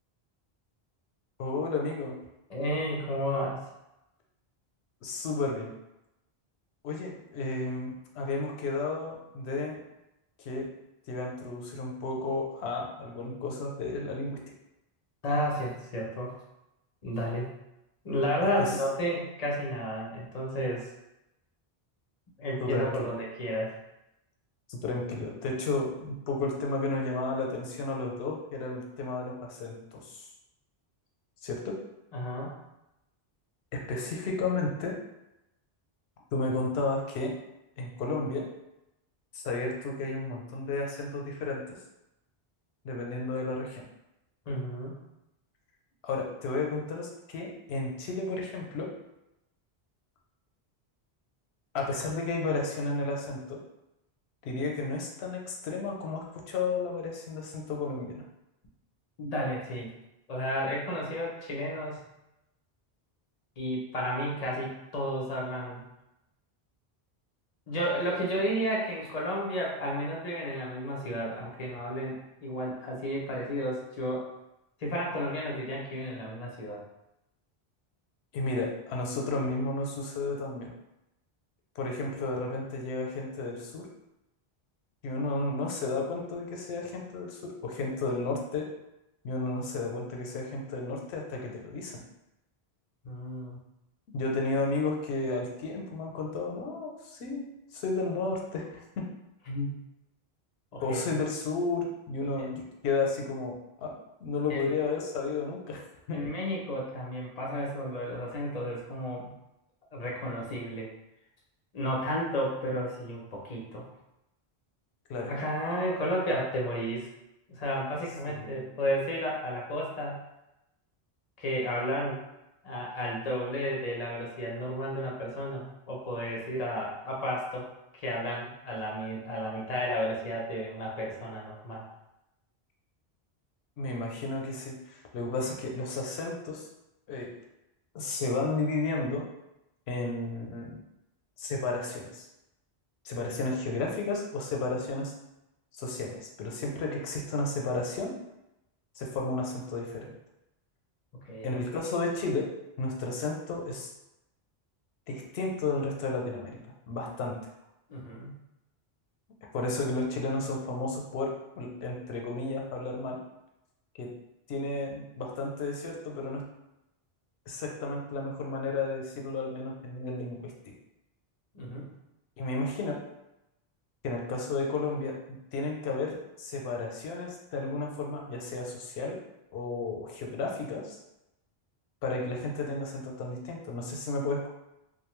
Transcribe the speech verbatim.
Hola, amigo. Hey, ¿cómo vas? Súper bien. Oye, em, habíamos quedado de que te iba a introducir un poco a algunas cosas de la lingüística. Ah, cierto, cierto. Dale. La verdad, no Es sé casi nada, entonces tú empieza por tranquilo, donde quieras. tú tranquilo. De hecho, un poco el tema que nos llamaba la atención a los dos era el tema de los acentos, ¿cierto? Ajá. Específicamente, tú me contabas que en Colombia, sabías tú que hay un montón de acentos diferentes dependiendo de la región. Ujú. Ahora, te voy a contar que en Chile, por ejemplo, a pesar de que hay variación en el acento, diría que no es tan extrema como he escuchado la variación de acento colombiano. Dale, sí. O sea, he conocido chilenos y para mí casi todos hablan. Yo, lo que yo diría que en Colombia al menos viven en la misma ciudad, aunque no hablen igual, así de parecidos. Yo, si fueran colombianos, dirían que viven en la misma ciudad. Y mira, a nosotros mismos nos sucede también. Por ejemplo, de repente llega gente del sur y uno no se da cuenta de que sea gente del sur o gente del norte y uno no se da cuenta de que sea gente del norte hasta que te lo dicen. Mm. Yo he tenido amigos que al tiempo me han contado, no, sí, soy del norte. Ok. O soy del sur y uno Eh, queda así como, ah, no lo podría En, haber sabido nunca. en México también pasa eso, lo de los acentos, es como reconocible. No tanto, pero sí un poquito. Claro, Acá en Colombia te morís. O sea, básicamente sí, puedes ir a, a la costa que hablan a- al doble de la velocidad normal de una persona, o puedes ir a, a Pasto que hablan a la, mi- a la mitad de la velocidad de una persona normal. me imagino que sí. Lo que pasa es que los acentos eh, se van dividiendo en separaciones. Separaciones geográficas o separaciones sociales. Pero siempre que existe una separación, se forma un acento diferente. Ok. En el caso de Chile, nuestro acento es distinto del resto de Latinoamérica, bastante. Ujú. Es por eso que los chilenos son famosos por, entre comillas, hablar mal, que tiene bastante de cierto, pero no es exactamente la mejor manera de decirlo, al menos en nivel lingüístico. Ujú. Y me imagino que en el caso de Colombia tienen que haber separaciones de alguna forma, ya sea social o geográficas, para que la gente tenga acentos tan distintos. No sé si me puedes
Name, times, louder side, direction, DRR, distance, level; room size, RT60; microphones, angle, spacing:
voice 1, 1.4-2.1 5.0-5.7 6.8-9.8 10.4-10.7 11.1-14.4 18.6-18.7 22.6-23.1 24.7-30.3 31.4-31.7 33.9-34.9 36.3-37.3 37.8-38.4 39.3-41.8 42.8-43.8 46.0-48.9 51.7-53.6 54.4-58.2 78.3-80.7 81.8-83.9 85.0-88.6 89.2-92.0 94.1-99.0 100.8-103.9 104.2-105.8 106.1-106.2 115.1-115.3 118.3-118.6 133.8-136.7 137.1-137.3 137.9-139.2 139.9-140.8 141.4-142.2 143.0-145.1 145.7-148.1 149.0-150.1 151.4-152.5 152.8-153.9 155.1-156.6 156.9-157.4 159.5-161.3 161.6-163.2 164.0-164.1 164.5-166.4 167.5-170.7 172.4-173.0 174.0-179.2 179.5-181.0 182.0-184.5, left 3 dB, 90° left, 0 dB, 0.8 m, -32 dB
voice 2, 2.5-3.6 15.2-16.4 17.0-17.5 18.0-20.9 22.4-23.7 32.1-32.6 44.5-45.0 59.2-59.9 60.3-62.1 63.6-65.8 67.7-74.3 74.8-76.8 93.0-93.6 99.5-99.8 100.7-101.2 102.2-102.3 104.5-104.7 106.1-109.4 109.9-110.9 111.7-113.8 115.3-117.1 117.5-120.2 121.4-122.2 122.6-131.8 151.1-151.6 157.9-158.4 171.5-172.0, equal, 50° left, -3 dB, 0.6 m, -32 dB
2.5 x 2.0 x 3.0 m, 0.90 s
omnidirectional pair, 1.1 m